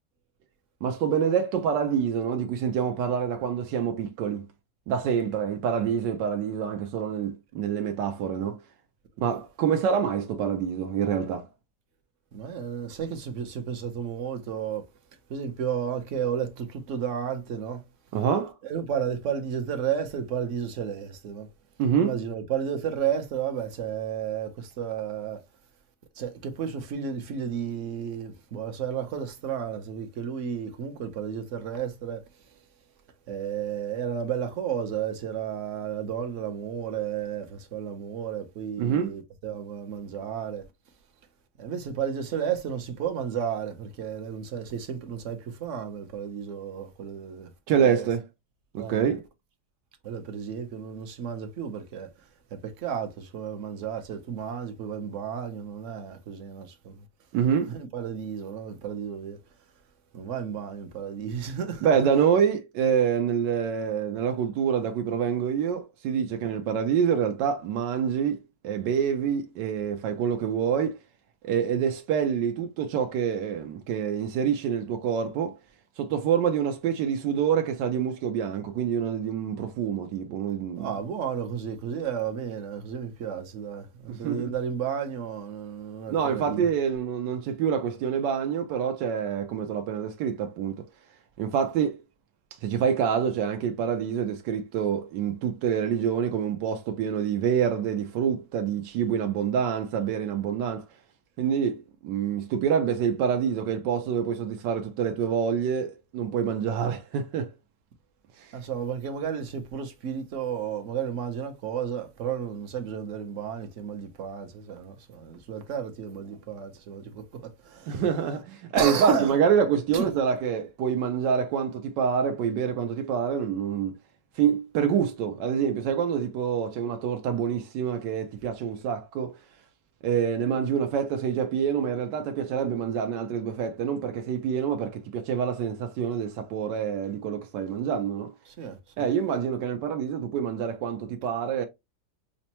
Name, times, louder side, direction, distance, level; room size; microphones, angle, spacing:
voice 1, 0.8-4.5 4.9-8.6 9.2-11.5 18.1-18.5 21.8-22.1 38.8-39.1 47.7-48.3 48.7-49.2 57.3-57.7 61.8-68.4 68.6-71.0 71.4-75.6 76.0-80.9 84.1-84.5 86.1-90.9 91.4-92.0 92.6-100.9 101.4-107.5 108.4-108.5 117.9-124.0 124.3-129.4 130.0-138.3 139.0-141.7, right 7 dB, 90° right, 1.3 m, -26 dB
voice 2, 12.3-14.9 15.3-17.8 18.6-21.5 22.0-25.4 26.2-32.3 33.3-40.7 41.6-47.5 47.8-48.1 48.8-49.0 50.0-52.1 52.5-57.0 57.7-59.4 60.1-61.9 80.7-86.6 108.5-118.0 118.8-119.4 119.9-120.1 138.5-139.1, right 8 dB, 55° right, 0.9 m, -32 dB
5.1 x 2.1 x 2.8 m
omnidirectional pair, 1.9 m